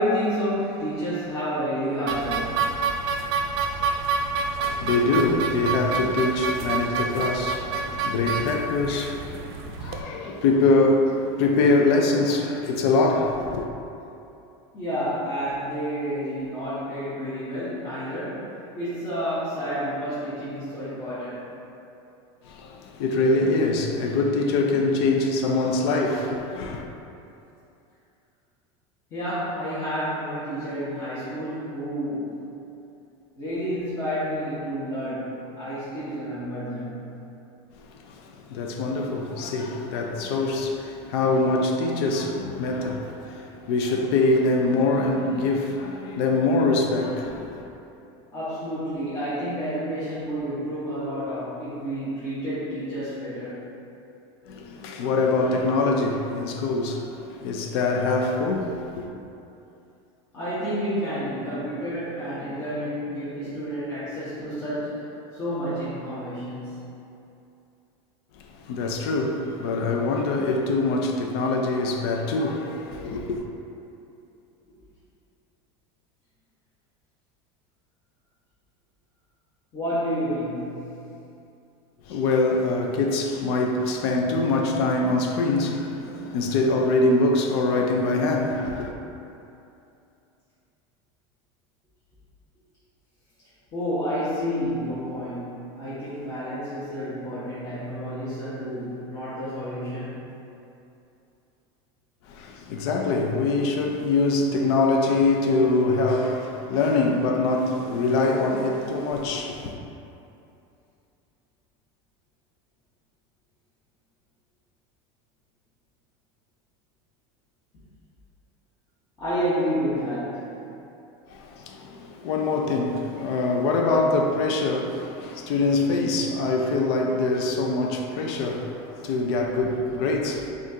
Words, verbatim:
I think so. Teachers have really hard job. They do. They have to teach, manage the class, grade factors, prepare prepare lessons. It's a lot. Yeah, and they not paid very well either. It's uh, sad because teaching is so important. It really is. A good teacher can change someone's life. Yeah, I had one teacher in high school who really inspired me to learn. I still remember them. That's wonderful. See, that shows how much teachers matter. We should pay them more and give them more respect. Absolutely. I think education would improve a lot of if we treated teachers better. What about technology in schools? Is that helpful? I think it can be computer and internet give student access to such so much informations. That's true, but I wonder if too much technology is bad too. What do you mean? Well, uh, kids might spend too much time on screens instead of reading books or writing by hand. Oh, I see your point. I think balance is the important. Technology is a tool, not the solution. Exactly. We should use technology to help learning but not rely on it too much. I agree with that. One more thing. Uh, what about the pressure students face? I feel like there's so much pressure to get good grades.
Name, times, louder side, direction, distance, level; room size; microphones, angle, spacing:
voice 1, 0.0-2.6 14.2-14.3 14.7-21.5 29.1-32.4 33.4-37.1 48.3-53.6 60.3-66.9 79.7-81.0 93.7-100.2 119.2-120.5, equal, 30° left, 1.1 m, -30 dB
sound 1, 2.1-10.0, right 4 dB, 70° right, 0.4 m, -28 dB
voice 2, 4.6-13.7 22.4-26.9 37.9-47.7 54.5-59.1 68.4-73.4 82.1-88.9 102.3-109.7 121.3-130.5, left 3 dB, 70° left, 0.5 m, -24 dB
6.0 x 2.5 x 2.7 m
supercardioid pair, 150°, 14 cm